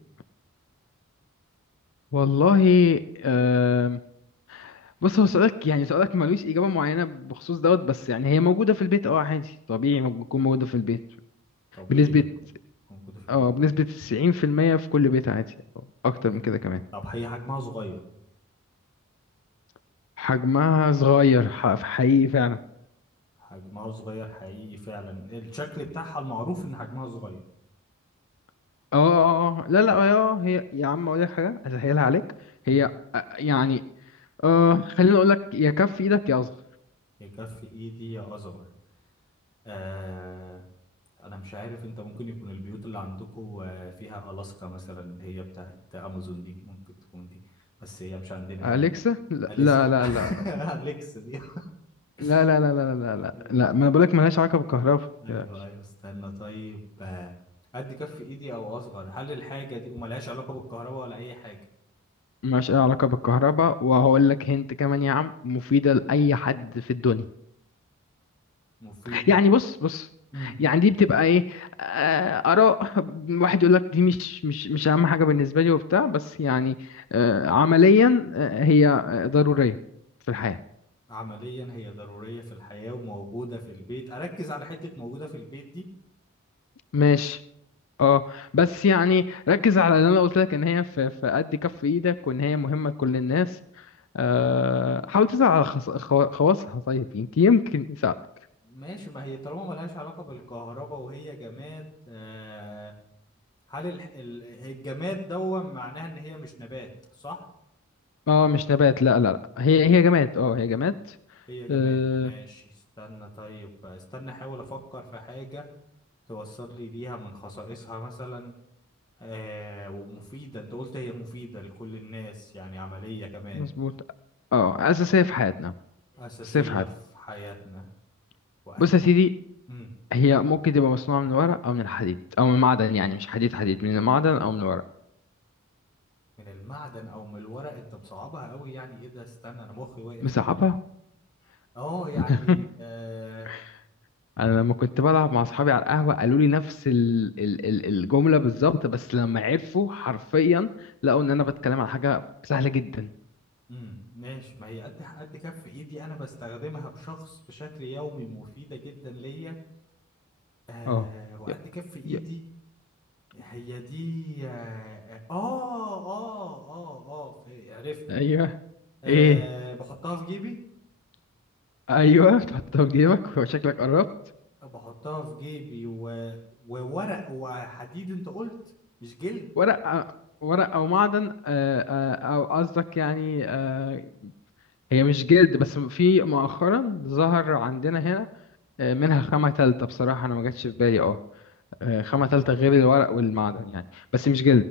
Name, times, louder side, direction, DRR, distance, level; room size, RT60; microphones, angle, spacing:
voice 1, 2.1-4.0 4.5-11.0 11.9-12.2 13.3-15.4 16.0-16.8 20.2-22.6 28.9-32.2 32.7-33.8 34.4-36.5 48.6-50.3 52.2-55.5 62.4-67.2 69.1-70.1 70.4-79.8 80.3-80.6 86.9-87.4 88.0-93.6 94.1-98.1 108.3-110.9 111.7-112.3 123.5-123.9 124.5-125.7 126.4-126.8 128.8-129.3 130.1-134.8 140.2-140.8 142.2-142.6 143.4-143.7 144.4-150.7 151.0-153.1 160.9-161.1 162.1-162.2 168.1-168.5 169.1-169.4 171.9-174.1 179.6-180.0 180.4-184.3 184.9-188.3 188.8-191.2 191.8-194.6, left 6 dB, 70° left, 14 dB, 0.4 m, -22 dB
voice 2, 11.7-12.2 12.9-13.5 16.3-16.4 16.9-18.0 23.4-27.4 32.7-32.8 37.2-38.7 39.6-40.6 41.2-47.3 47.8-48.8 49.5-51.7 52.2-52.4 53.3-53.6 55.2-57.3 57.7-61.6 68.8-69.4 70.3-70.6 81.1-85.8 98.6-102.9 103.7-106.9 107.2-107.5 111.5-115.7 116.3-118.5 119.2-123.7 126.1-126.9 127.1-127.9 128.7-128.9 129.7-129.9 136.4-140.7 141.7-143.5 153.7-159.6 160.7-162.4 163.3-168.0 169.0-170.6 174.6-178.5 179.0-179.5, left 1 dB, 20° left, 1 dB, 2.0 m, -37 dB
17.5 x 11.5 x 3.8 m, 0.75 s
head